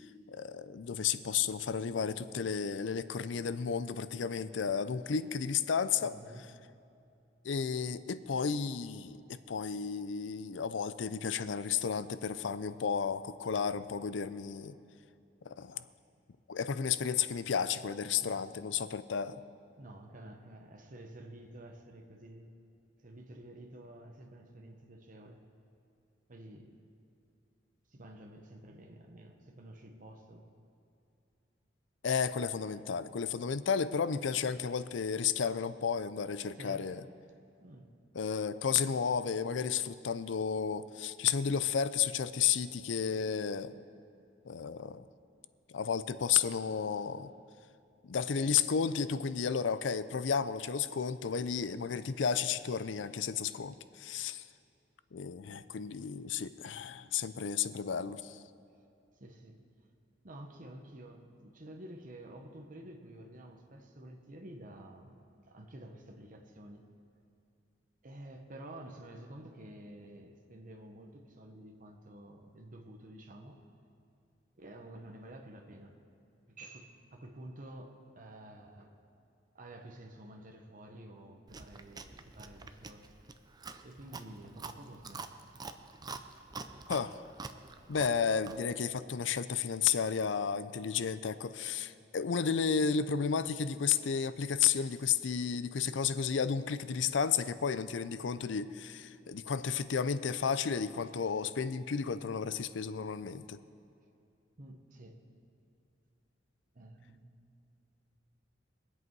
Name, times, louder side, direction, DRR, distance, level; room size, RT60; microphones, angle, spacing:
voice 1, 0.3-6.1 7.4-14.8 15.5-15.8 16.5-19.4 32.0-37.0 38.1-43.7 44.5-45.0 45.7-47.3 48.0-54.4 55.1-58.4 86.9-87.2 87.9-103.6, left 6 dB, 80° left, 14 dB, 0.5 m, -32 dB
voice 2, 5.0-5.3 6.0-6.4 18.2-18.4 19.8-22.5 23.0-25.4 26.3-26.8 27.9-30.5 36.5-36.9 37.6-37.9 59.1-59.6 60.2-66.8 68.0-73.6 74.6-76.0 76.5-79.0 79.5-83.1 83.8-85.5 104.6-105.2 106.7-107.3, right 1 dB, 45° right, 2 dB, 1.1 m, -50 dB
Chewing mastication, 81.5-88.7, right 4 dB, 20° right, 0.5 m, -47 dB
23.0 x 8.0 x 4.7 m, 2.5 s
head